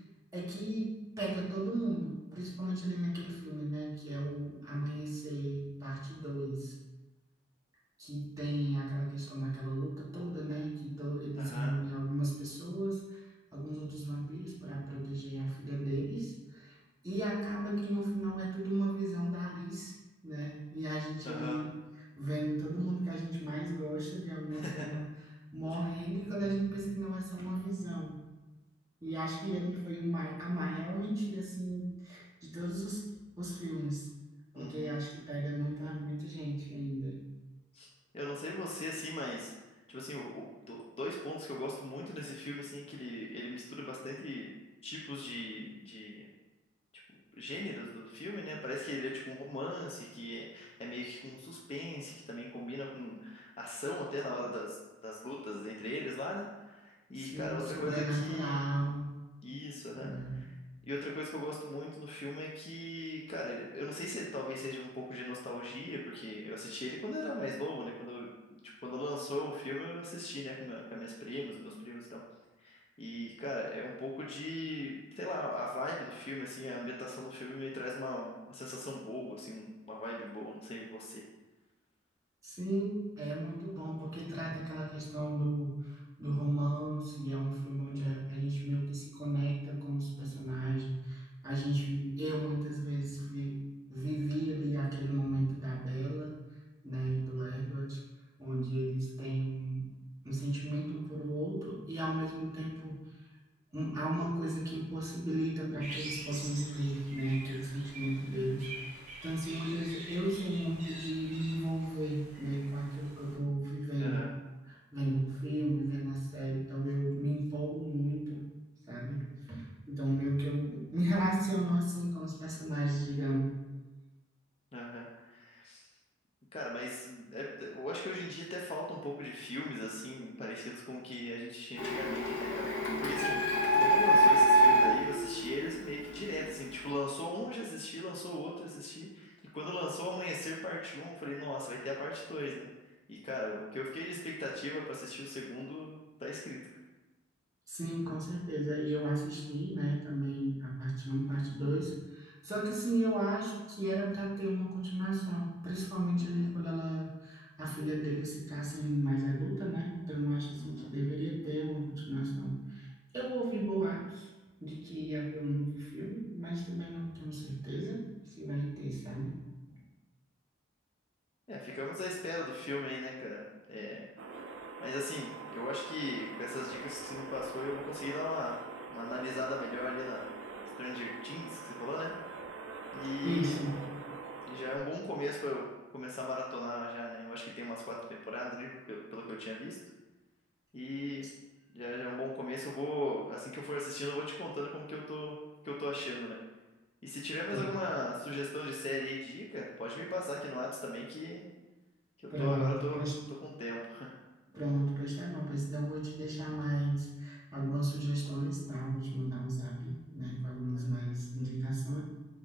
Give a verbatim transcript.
é que pega todo mundo, principalmente ali naquele filme, né, que é o Amanhecer, parte dois, que tem aquela questão daquela luta toda, né, que to- eles Aham. reúnem algumas pessoas, alguns outros vampiros para proteger a filha deles, e acaba que no final é tudo uma visão da Alice, né, e a gente Aham. ali vendo todo mundo que a gente mais gosta de alguma forma morrendo, e quando a gente pensa que não é só uma visão. E acho que ali foi o mai- a maior mentira, assim, de todos os, os filmes. Porque Uhum. acho que pega muita, muita gente ainda. Eu não sei você, assim, mas, tipo assim, o, o- do- dois pontos que eu gosto muito nesse filme, assim, que ele, ele mistura bastante tipos de, de, tipo, gêneros do filme, né? Parece que ele é tipo um romance, que é, é meio que com um suspense, que também combina com ação até na hora das, das lutas entre eles lá, né? E, cara, Sim, outra coisa que... sobrenatural. Isso, né? Uhum. E outra coisa que eu gosto muito no filme é que, cara, ele- eu não sei se ele talvez seja um pouco de nostalgia, porque eu assisti ele quando eu era mais novo, né? Quando, eu- tipo, quando lançou o filme eu assisti, né, com, minha, com as minhas primas, meus primos e tal. E, cara, é um pouco de, sei lá, a vibe do filme, assim, a ambientação do filme me traz uma, uma sensação boa, assim, uma vibe boa, não sei você. Sim, é muito bom, porque trata aquela questão do, do romance, é um filme onde a, a gente meio que se conecta com os personagens. A gente, eu muitas vezes vi, vivi ali aquele momento da Bella, né, e do Edward, onde eles têm um, um sentimento um por o outro e ao mesmo tempo um- há uma coisa que impossibilita para que eles possam viver, né, aquele sentimento deles. Então, assim, muitas eu sou muito de me envolver, né, com aquilo que eu estou vivendo, Aham. vendo um filme, vendo a série, então eu me empolgo muito, sabe? Então, meio que eu me relaciono assim com os personagens, digamos. Aham. Cara, mas é- eu acho que hoje em dia até falta um pouco de filmes, assim, parecidos com o que a gente tinha antigamente, tá ligado? Porque, assim, quando lançou esses filmes aí, eu assisti eles meio que direto, assim, tipo, lançou um, já assisti, lançou outro, assisti. E quando lançou Amanhecer Parte um, eu falei, nossa, vai ter a parte dois, né? E, cara, o que eu fiquei de expectativa pra assistir o segundo, tá escrito. Sim, com certeza. E eu assisti, né, também a parte um, parte dois. Só que assim, eu acho que era para ter uma continuação, principalmente ali quando ela, a filha dele ficasse mais adulta, né? Então eu acho assim que Uhum. deveria ter uma continuação. Eu ouvi boatos de que ia haver um novo filme, mas também não tenho certeza se vai ter, sabe? É, ficamos à espera do filme aí, né, cara? É, mas assim, eu acho que com essas dicas que você me passou, eu vou conseguir dar uma, uma analisada melhor ali na Stranger Things, que você falou, né? E Isso. já é um bom começo pra eu começar a maratonar já, né? Eu acho que tem umas quatro temporadas ali, pelo pelo que eu tinha visto. E já, já é um bom começo. Eu vou, assim que eu for assistindo, eu vou te contando como que eu tô, que eu tô achando, né? E se tiver mais Pr- alguma sugestão de série e dica, pode me passar aqui no WhatsApp também que, que eu tô agora eu Pronto, tô, pois, tô com tempo. pronto, pois tá bom. Pois então eu vou te deixar mais algumas sugestões, tá? Vou te mandar um zap, né, com algumas mais indicações.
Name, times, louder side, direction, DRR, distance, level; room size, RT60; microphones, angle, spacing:
voice 1, 0.3-0.9 1.2-6.7 8.0-13.2 13.5-16.8 17.0-19.9 20.2-21.7 22.2-25.0 25.5-28.1 29.0-33.0 33.4-34.1 34.5-37.2 57.1-59.1 59.9-60.4 82.4-93.6 93.9-96.3 96.8-98.0 98.4-99.8 100.2-103.0 103.7-114.2 114.7-118.4 118.9-123.5 147.7-162.9 163.1-164.3 164.6-168.0 168.4-169.3 183.2-183.8 191.2-191.3 197.5-197.6 202.3-203.1 204.5-212.0, right 1 dB, 15° right, -6 dB, 1.0 m, -35 dB
voice 2, 11.4-11.7 21.2-21.6 24.5-24.9 34.5-35.0 37.7-37.9 38.1-39.5 39.9-44.5 44.8-46.3 47.4-54.8 55.0-58.6 59.4-60.5 60.8-72.2 72.6-81.2 97.2-97.5 114.0-114.3 124.7-125.9 126.5-142.7 143.1-146.6 156.2-156.5 160.6-160.9 171.5-173.4 173.7-174.4 174.8-178.6 178.9-180.2 180.8-182.1 182.9-183.6 184.4-189.8 190.7-191.3 191.7-195.4 195.6-196.4 197.0-201.4 202.4-203.0 203.4-204.1 210.7-211.1, left 1 dB, 30° left, -2 dB, 0.5 m, -39 dB
sound 1, 105.8-113.4, right 2 dB, 40° right, 0.9 m, -46 dB
Printer, 131.8-136.4, equal, 70° left, 0.9 m, -26 dB
sound 2, 174.2-184.8, right 4 dB, 80° right, 0.4 m, -44 dB
4.7 x 3.8 x 2.5 m, 1.1 s
head